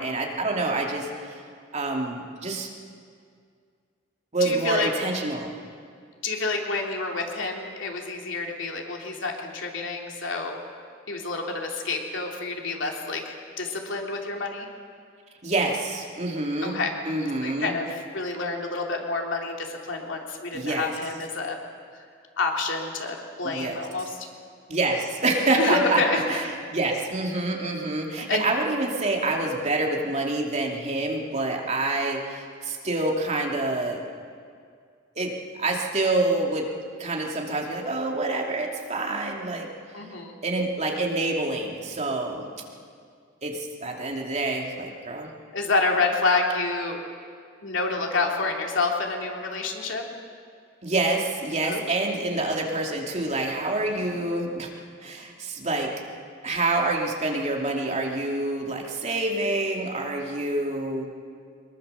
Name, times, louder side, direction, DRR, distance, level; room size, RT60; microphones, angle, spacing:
voice 1, 0.0-1.4 1.7-2.7 4.3-5.5 15.4-16.8 17.0-17.7 20.5-20.9 23.4-23.8 24.7-26.0 26.3-34.0 35.2-36.7 37.0-39.7 40.4-42.5 43.4-45.3 50.8-54.7 55.0-56.0 56.4-61.1, right 2 dB, 35° right, 0 dB, 2.7 m, -27 dB
voice 2, 4.4-4.9 6.2-10.6 11.1-14.7 16.6-16.9 17.4-21.6 22.4-24.3 25.6-26.2 28.3-28.4 39.9-40.3 43.9-44.0 45.5-47.0 47.6-50.0 51.6-51.8, left 3 dB, 75° left, 1 dB, 3.0 m, -28 dB
23.5 x 21.5 x 6.9 m, 2.2 s
head